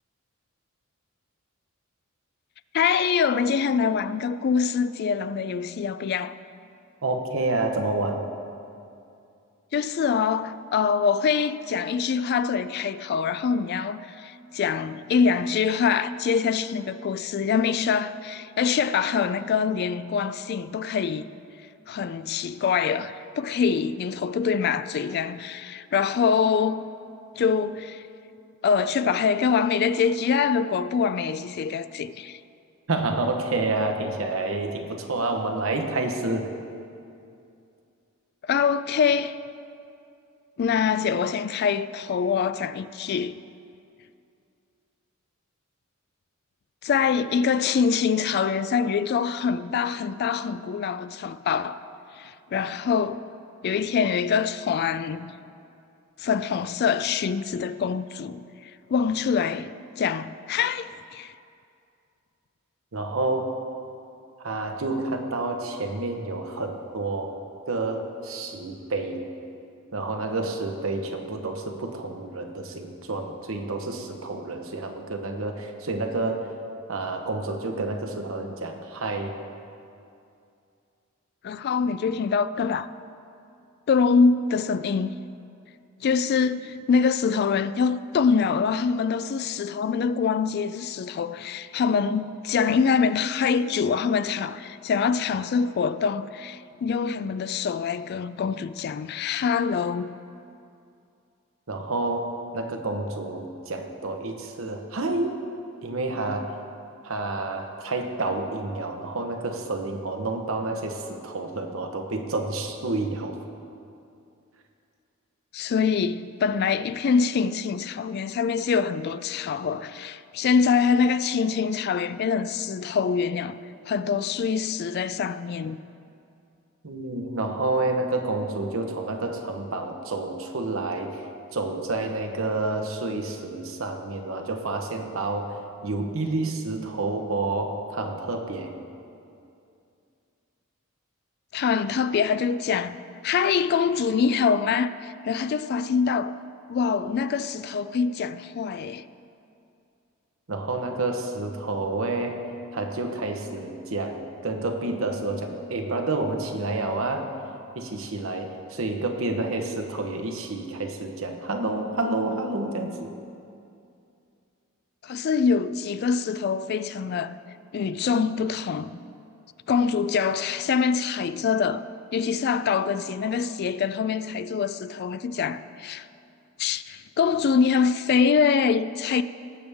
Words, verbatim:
嗨，我们今天来玩个故事接龙的游戏，要不要？OK 啊，怎么玩？就是哦，呃，我会讲一句话作为开头，然后你要讲一两句话接下去那个故事，要 make sure 要确保还有那个连贯性，不可以很奇怪的，不可以牛头不对马嘴这样，然后就呃确保还有一个完美的结局啦，如果不完美，其实也不要紧。哈哈，OK 啊，听起来挺不错啊。我们来开始。OK，那姐，我先开头哦，讲一句，在一个青青草原上有一座很大很大很古老的城堡，然后有一天有一个穿粉红色裙子的公主望出来讲嗨，然后他就看到前面有很多个石碑，然后那个石碑全部都是不同人的形状，所以都是石头人，所以他们跟那个，所以那个啊、公主就跟那个石头人讲嗨。然后你就听到个吧咚隆的声音，就是那个石头人要动了，然后他们都是石头，他们的关节是石头，他们僵硬在那边太久了，他们尝想要尝试活动，用他们的手来跟公主讲 “hello”，然后那个公主讲多一次嗨，因为她她太高音了，然后那个声音哦弄到那些石头人哦都被震碎了。所以本来一片青青草原，上面是有很多草啊，现在那个青青草原变成石头原了，很多碎石在上面。嗯，然后诶，那个公主就从那个城堡走出来，走在那个碎石上面，然后就发现到有一粒石头哦，它很特别。他很特别，他就讲：“嗨，公主你好吗？”然后他就发现到，哇哦，那个石头会讲话诶。然后那个石头诶，他就开始讲，跟隔壁的石头讲：“诶，brother，我们起来了啊，一起起来。”所以隔壁的那些石头也一起开始讲：“hello，hello，hello” 这样子。可是有几个石头非常的与众不同，公主脚下面踩着的，尤其是她高跟鞋那个鞋跟后面踩住的石头，他就讲：“公主你很肥嘞，踩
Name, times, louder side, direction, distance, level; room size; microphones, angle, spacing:
voice 1, 2.7-6.4 9.7-21.3 21.9-26.8 27.4-28.0 28.6-32.4 38.4-39.4 40.6-43.4 46.8-51.8 52.2-53.3 53.6-55.4 56.2-58.4 58.9-59.7 60.0-61.3 81.4-82.9 83.9-85.1 86.0-100.2 115.5-123.6 123.9-125.8 141.5-143.0 143.2-146.4 146.7-149.1 165.0-167.3 167.7-169.0 169.7-171.8 172.1-176.1 176.6-179.2, left 6 dB, 50° left, 0.3 m, -24 dB
voice 2, 7.0-8.3 32.9-36.5 62.9-63.6 64.4-67.4 67.7-69.2 69.9-76.5 76.9-79.4 101.7-105.4 105.8-106.6 107.0-113.5 126.8-131.2 131.5-138.8 150.5-152.4 152.7-157.3 157.8-163.1, right 2 dB, 75° right, 1.0 m, -29 dB
19.0 x 7.0 x 3.5 m
head